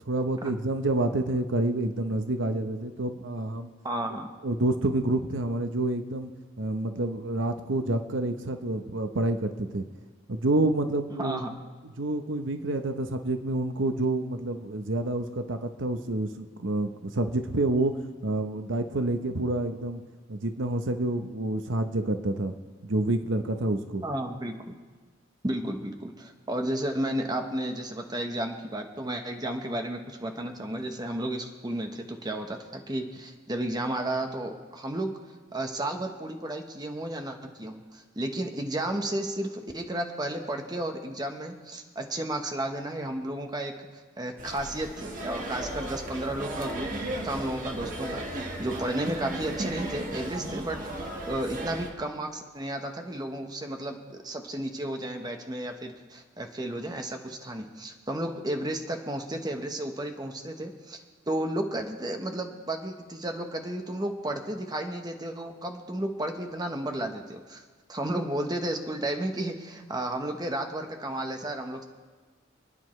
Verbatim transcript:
थोड़ा बहुत एग्ज़ाम जब आते थे करीब एकदम नज़दीक आ जाते थे तो हाँ हाँ दोस्तों के ग्रुप थे हमारे जो एकदम मतलब रात को जाग कर एक साथ पढ़ाई करते थे। जो मतलब हाँ जो कोई वीक रहता था सब्जेक्ट में उनको जो मतलब ज़्यादा उसका ताकत था उस, उस सब्जेक्ट पे वो दायित्व लेके पूरा एकदम जितना हो सके वो, वो साहाଯ୍य करता था जो वीक लड़का था उसको। हाँ बिल्कुल बिल्कुल बिल्कुल। और जैसे मैंने आपने जैसे बताया एग्जाम की बात, तो मैं एग्जाम के बारे में कुछ बताना चाहूंगा। जैसे हम लोग स्कूल में थे तो क्या होता था कि जब एग्जाम आ रहा तो हम लोग अ, साल भर पूरी पढ़ाई किए हों या ना किए हों, लेकिन एग्जाम से सिर्फ एक रात पहले पढ़ के और एग्जाम में अच्छे मार्क्स ला देना है हम लोगों का एक अ, खासियत थी। और खासकर दस पंद्रह लोग का ग्रुप था हम लोगों का, दोस्तों का, जो पढ़ने में काफ़ी अच्छे नहीं थे, एवरेज थे, बट अ, इतना भी कम मार्क्स नहीं आता था कि लोगों से मतलब सबसे नीचे हो जाएं बैच में या फिर फेल हो जाएं, ऐसा कुछ था नहीं। तो हम लोग एवरेज तक पहुंचते थे, एवरेज से ऊपर ही पहुंचते थे। तो लोग कहते थे, मतलब बाकी टीचर लोग कहते थे तुम लोग पढ़ते दिखाई नहीं देते हो, कब तुम लोग पढ़ के इतना नंबर ला देते हो। तो हम लोग बोलते थे स्कूल टाइम में कि आ, हम लोग के रात भर का कमाल है सर, हम लोग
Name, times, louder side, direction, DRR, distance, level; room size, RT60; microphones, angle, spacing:
voice 1, 0.0-3.7 4.4-6.3 6.6-9.8 10.3-11.4 11.8-17.9 18.2-20.0 20.3-22.5 22.8-24.0, right 2 dB, 75° right, 7 dB, 0.9 m, -28 dB
voice 2, 3.8-4.3 11.2-11.5 24.0-24.6 25.4-35.2 35.5-46.9 47.2-61.0 61.3-67.6 67.9-71.8, right 1 dB, 20° right, 4 dB, 1.1 m, -33 dB
sound 1, 44.4-51.9, right 1 dB, 45° right, 1.6 m, -35 dB
29.0 x 9.8 x 3.2 m, 1.4 s
head